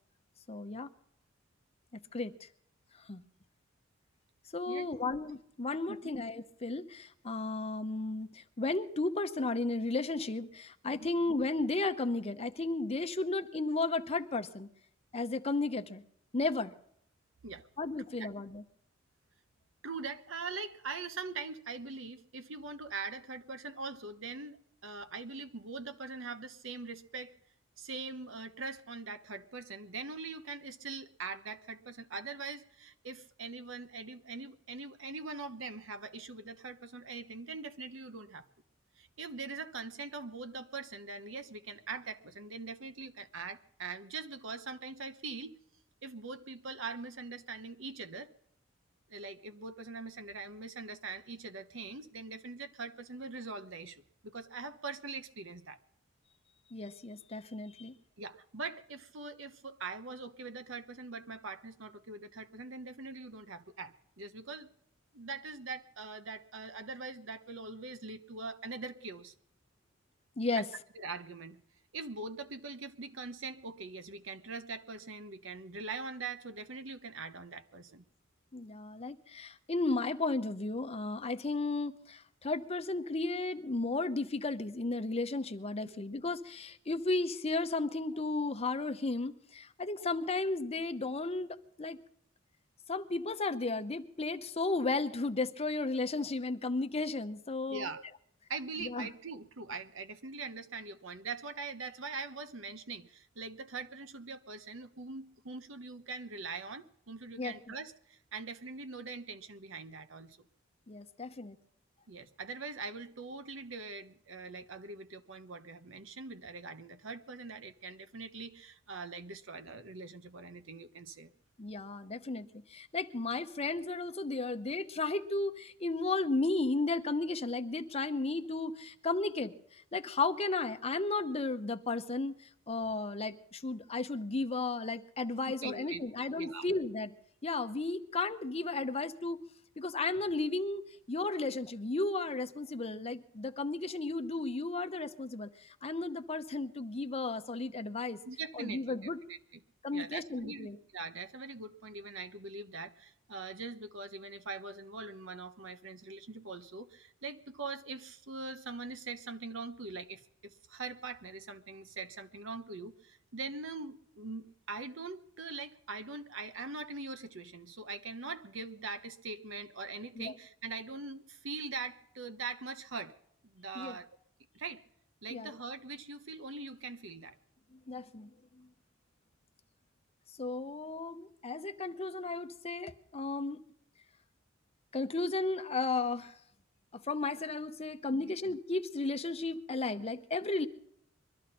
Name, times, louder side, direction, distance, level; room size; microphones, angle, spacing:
voice 1, 0.5-0.9 2.1-2.5 3.1-3.2 4.5-14.7 15.1-16.0 16.3-16.7 17.8-18.6 56.7-57.9 70.4-70.6 78.5-92.0 92.9-97.9 98.8-99.1 107.4-107.7 110.9-111.6 121.6-132.3 132.7-137.1 137.4-139.4 139.8-140.8 141.1-148.2 148.5-149.2 149.8-150.8 170.2-170.3 173.7-173.9 175.3-175.5 177.7-178.3 178.6-178.7 180.4-183.6 184.9-186.4 186.9-190.7, left 3 dB, 30° left, 0.8 m, -34 dB
voice 2, 19.8-27.3 27.8-38.5 39.0-45.5 46.0-48.3 49.1-55.8 58.2-64.7 65.1-69.3 70.5-70.7 70.9-71.6 71.9-78.0 86.0-86.1 97.7-98.0 98.5-110.5 112.1-121.3 135.5-136.7 148.2-149.0 149.3-149.6 149.9-173.1 173.4-174.1 174.5-174.8 175.2-177.4 188.1-188.3, right 4 dB, 80° right, 1.1 m, -42 dB
22.5 x 13.0 x 4.3 m
head